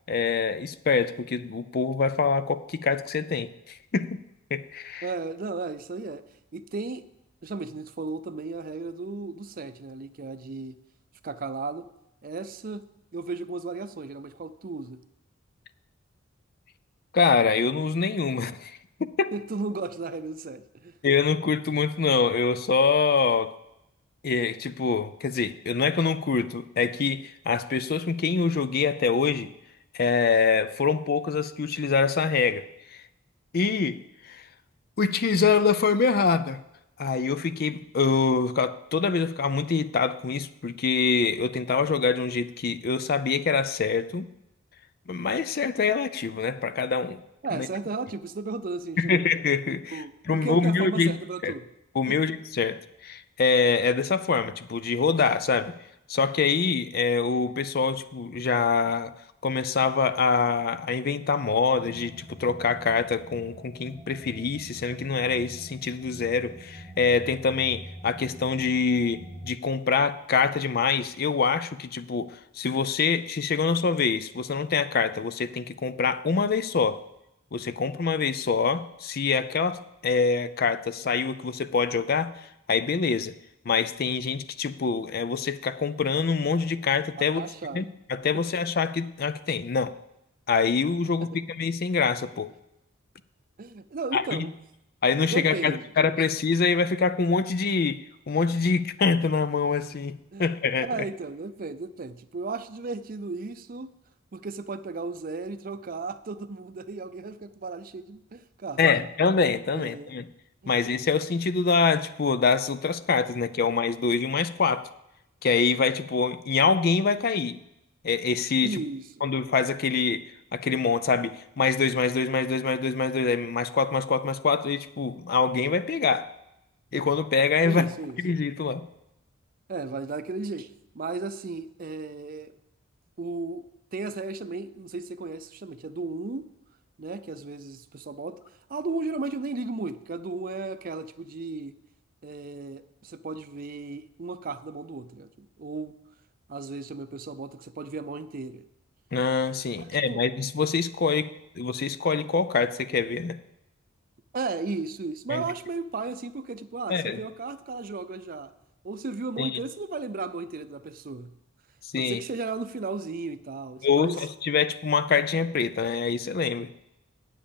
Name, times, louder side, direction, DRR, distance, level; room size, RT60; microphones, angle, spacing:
voice 1, 0.1-4.2 4.5-5.1 17.1-18.7 19.0-19.3 21.0-23.5 24.2-29.5 29.9-32.7 33.5-34.0 34.3-34.4 35.0-36.6 37.0-44.3 45.1-47.2 47.5-47.7 49.0-50.0 50.3-51.1 51.4-51.5 52.0-55.7 56.1-59.1 59.4-72.3 72.6-77.0 77.5-82.3 82.7-83.3 83.7-87.4 87.7-89.9 90.5-91.3 91.6-92.5 94.1-94.5 95.0-100.9 108.8-110.3 110.7-114.8 115.4-117.6 118.0-118.8 119.2-120.2 120.5-126.3 126.9-127.8 128.2-128.8 149.1-151.3 151.6-153.4 155.3-155.4 156.9-157.2 159.4-159.6 161.9-162.2 163.8-166.7, left 5 dB, 50° left, 14 dB, 0.5 m, -25 dB
voice 2, 5.0-6.2 6.5-7.0 7.4-10.8 11.2-11.9 12.2-12.9 13.1-15.0 19.3-21.0 47.4-49.2 49.9-51.7 52.1-52.2 87.2-87.8 88.3-88.4 91.2-91.3 93.6-94.6 95.3-95.9 100.3-100.4 100.8-103.9 104.3-109.0 109.7-110.2 110.6-110.8 118.6-119.1 127.6-128.2 129.7-132.5 133.2-136.5 137.0-138.4 138.7-141.8 142.2-146.0 146.5-148.6 149.8-150.2 154.3-158.5 158.8-161.3 162.0-164.2, right 3 dB, 45° right, 12 dB, 0.5 m, -35 dB
sound 1, 61.8-69.5, right 1 dB, 15° left, 2.0 m, -45 dB
8.9 x 7.5 x 7.0 m, 0.84 s
head